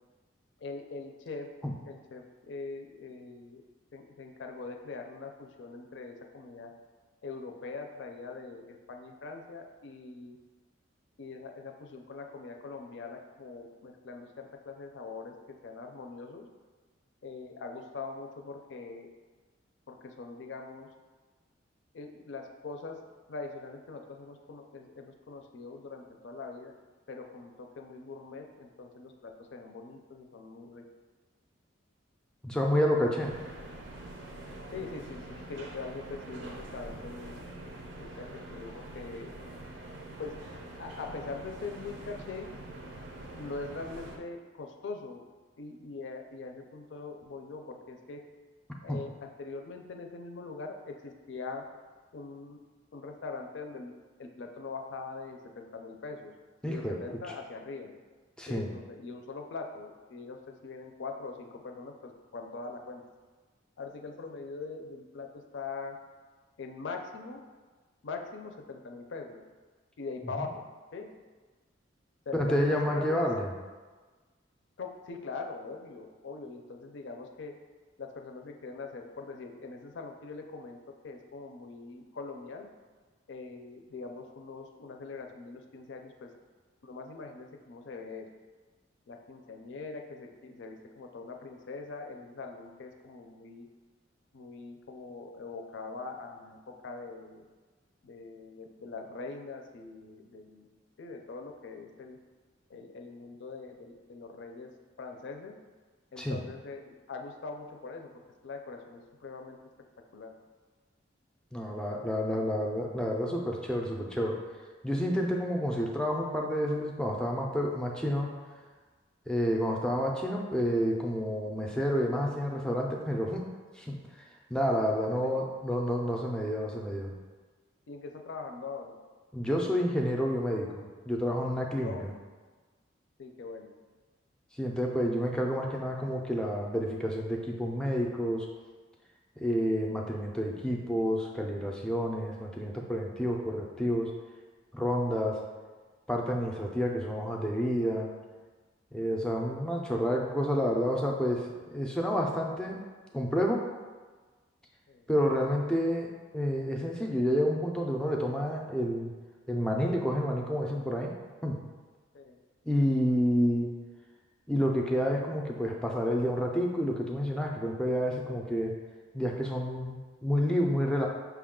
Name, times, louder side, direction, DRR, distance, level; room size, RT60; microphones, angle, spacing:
voice 1, 0.6-1.5 1.8-3.6 3.9-6.7 7.2-10.4 11.2-15.3 15.6-16.5 17.2-19.1 19.9-20.9 21.9-23.0 23.3-26.7 27.1-30.8 34.7-37.3 38.0-39.3 40.2-40.3 40.8-42.5 43.3-45.2 45.6-48.2 48.8-51.6 52.1-52.6 52.9-53.9 54.2-56.3 56.6-58.0 58.5-63.0 63.8-66.0 66.6-67.4 68.0-69.4 70.0-70.6 70.9-71.1 72.3-73.3 74.8-77.5 78.0-80.8 81.0-82.7 83.3-86.3 86.8-88.3 89.1-93.7 94.3-96.6 96.8-97.4 98.0-100.7 101.0-102.2 102.7-104.7 105.0-105.6 106.1-109.6 110.1-110.3 125.1-125.5 127.9-129.0 131.8-132.0 133.2-133.7 154.9-155.0 162.1-162.4, left 4 dB, 65° left, 3 dB, 0.4 m, -42 dB
voice 2, 32.4-33.3 48.9-49.0 56.6-57.0 58.4-58.7 70.4-70.5 72.3-73.5 106.2-106.4 111.5-114.4 114.8-118.3 119.3-123.4 123.8-124.0 124.5-127.1 129.3-132.1 134.6-138.5 139.4-144.1 144.7-145.4 146.1-148.1 148.9-152.8 153.1-153.7 155.1-159.1 159.5-161.1 161.4-161.6 162.6-163.7 164.5-168.7 169.1-171.1, equal, 5° left, -1 dB, 0.4 m, -29 dB
sound 1, 33.2-44.2, right 1 dB, 70° right, 0.5 m, -45 dB
5.7 x 2.3 x 3.6 m, 1.4 s
head